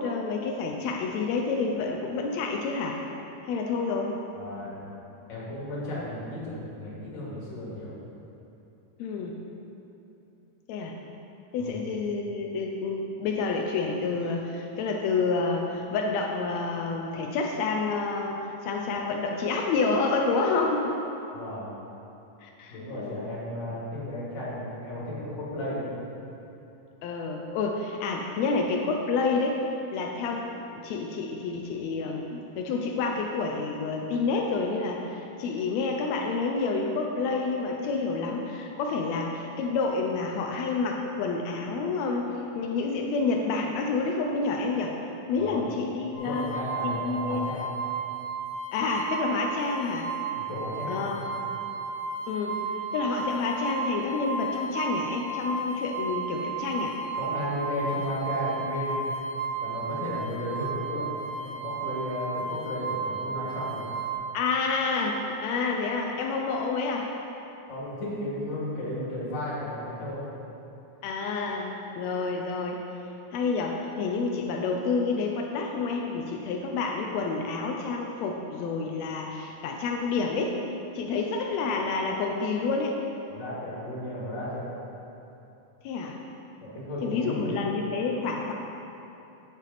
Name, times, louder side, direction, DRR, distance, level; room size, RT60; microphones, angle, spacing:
voice 1, 0.0-3.0 3.4-4.1 9.0-9.3 10.7-10.9 11.5-21.0 22.4-23.3 27.0-29.6 29.9-44.9 45.3-46.5 46.8-47.5 48.7-50.1 50.9-51.2 52.3-52.6 52.9-56.9 64.3-67.1 71.0-72.8 73.3-80.6 80.9-83.0 85.8-86.2 87.0-88.5, left 4 dB, 85° left, 1 dB, 1.5 m, -29 dB
voice 2, 4.3-4.8 5.3-7.9 11.6-11.8 21.3-21.7 22.7-26.0 45.4-45.7 46.1-47.7 50.3-51.0 57.2-59.0 59.6-63.9 67.7-70.2 83.3-84.7 86.6-87.5, left 1 dB, 40° left, -8 dB, 2.4 m, -34 dB
sound 1, 46.1-64.1, right 4 dB, 65° right, 3.6 m, -33 dB
8.2 x 8.0 x 4.0 m, 2.9 s
omnidirectional pair, 3.8 m